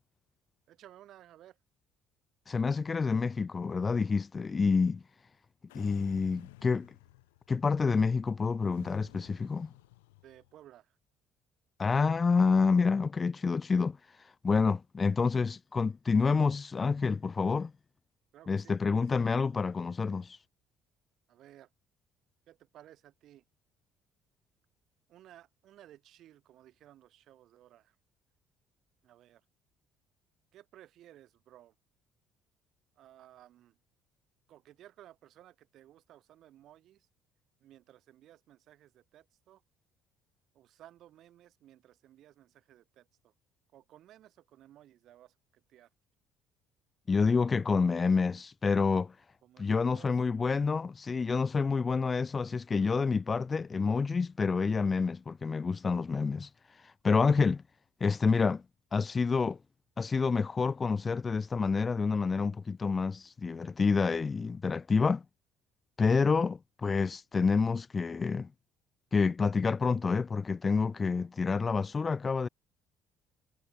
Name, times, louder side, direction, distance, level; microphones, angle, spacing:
voice 1, 0.7-1.6 10.2-11.0 18.3-19.2 21.3-21.7 22.5-23.4 25.1-28.0 29.0-29.4 30.5-31.7 33.0-33.8 34.5-37.1 37.6-39.6 40.5-43.3 43.7-45.9 49.4-50.2, right 12 dB, 65° right, 7.3 m, -57 dB
voice 2, 2.5-5.0 5.7-6.9 7.5-9.7 11.8-14.0 14.4-17.7 18.5-20.4 47.1-49.1 49.6-56.5 57.0-57.6 58.0-58.6 58.9-59.6 60.0-65.2 66.0-68.5 69.1-72.5, left 5 dB, 30° left, 1.2 m, -28 dB
sound 1, 5.7-7.6 8.7-10.5, left 21 dB, 90° left, 4.6 m, -53 dB
supercardioid pair, 65°, 0 cm